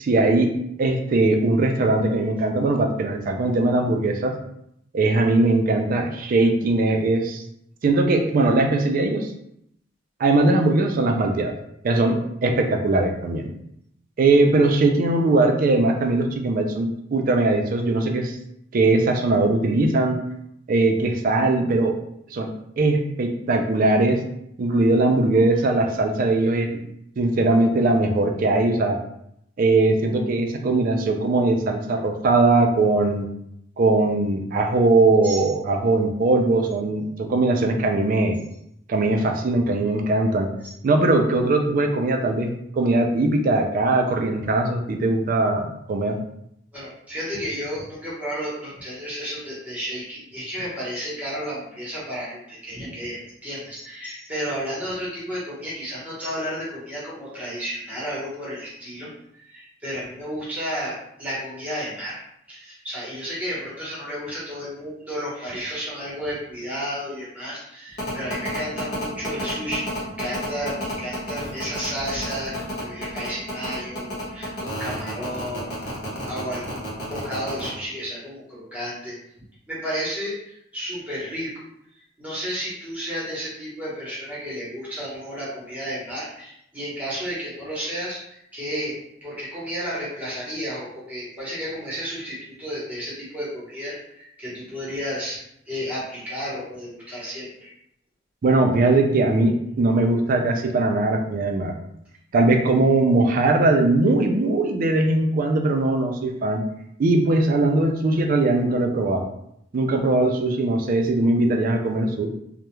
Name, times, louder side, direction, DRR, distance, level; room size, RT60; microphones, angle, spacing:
voice 1, 0.0-0.5 0.8-4.4 4.9-7.4 7.8-9.3 10.2-11.5 11.8-13.5 14.2-18.4 18.7-20.2 20.7-21.9 22.3-22.5 22.8-24.2 24.6-26.8 27.2-29.0 29.6-33.2 33.8-38.4 38.9-40.5 40.8-46.2 98.4-101.8 102.3-106.6 107.0-109.3 109.7-112.3, right 2 dB, 45° right, 4 dB, 0.3 m, -20 dB
voice 2, 46.7-59.1 59.4-62.2 62.5-69.9 70.2-75.7 76.1-79.2 79.7-81.6 82.2-88.9 89.2-97.7, equal, 10° right, -8 dB, 0.9 m, -32 dB
sound 1, 68.0-77.7, equal, 55° left, 0.9 m, -31 dB
2.3 x 2.0 x 2.9 m, 0.75 s
head